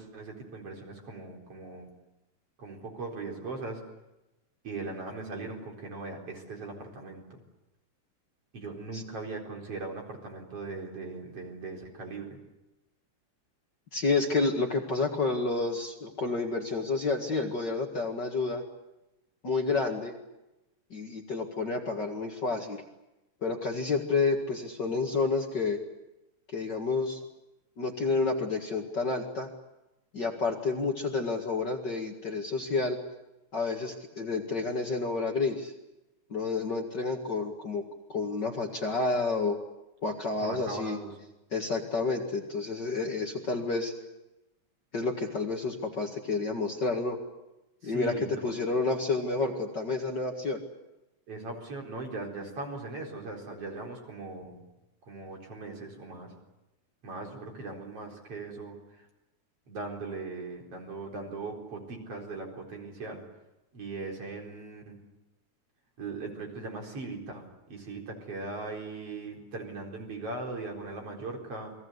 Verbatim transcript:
en ese tipo de inversiones como, como, como un poco riesgosas, y de la nada me salieron con que no, vea, este es el apartamento. Y yo nunca había considerado un apartamento de, de, de, de ese calibre. Sí, es que lo que pasa con los, con la inversión social, sí, el gobierno te da una ayuda muy grande y, y te lo pone a pagar muy fácil, pero casi siempre pues son en zonas que, que digamos no tienen una proyección tan alta, y aparte muchas de las obras de interés social a veces le entregan esa en obra gris, no, no entregan con, como, con una fachada o, o acabados así. Acabados. Exactamente, entonces eso tal vez es lo que tal vez sus papás te querían mostrar, ¿no? Y mira que Sí, te pusieron una opción mejor, contame esa nueva opción. esa opción, ¿no? Y ya, ya estamos en eso, o sea, hasta- ya llevamos como, como ocho meses o más. Más, yo creo que llevamos más que eso, dándole, dando, dando cuoticas de la cuota inicial. Y es en, el, el proyecto se llama Civita, y Civita queda ahí terminando Envigado, diagonal a Mallorca.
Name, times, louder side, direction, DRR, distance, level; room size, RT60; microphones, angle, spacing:
voice 1, 0.0-1.9 2.6-3.8 4.6-7.4 8.5-12.4 40.4-41.1 47.8-48.7 51.3-54.6 55.1-56.3 57.0-58.8 59.7-63.2 63.7-65.0 66.0-71.7, right 3 dB, 50° right, 1 dB, 5.2 m, -39 dB
voice 2, 13.9-18.6 19.4-20.2 20.9-22.8 23.4-25.8 26.5-27.2 27.8-29.5 30.1-33.0 33.5-35.7 36.3-37.8 38.1-39.6 40.0-41.0 41.5-43.9 44.9-47.2 47.8-50.6, left 3 dB, 40° left, 3 dB, 2.2 m, -30 dB
29.5 x 21.5 x 8.1 m, 0.97 s
omnidirectional pair, 3.3 m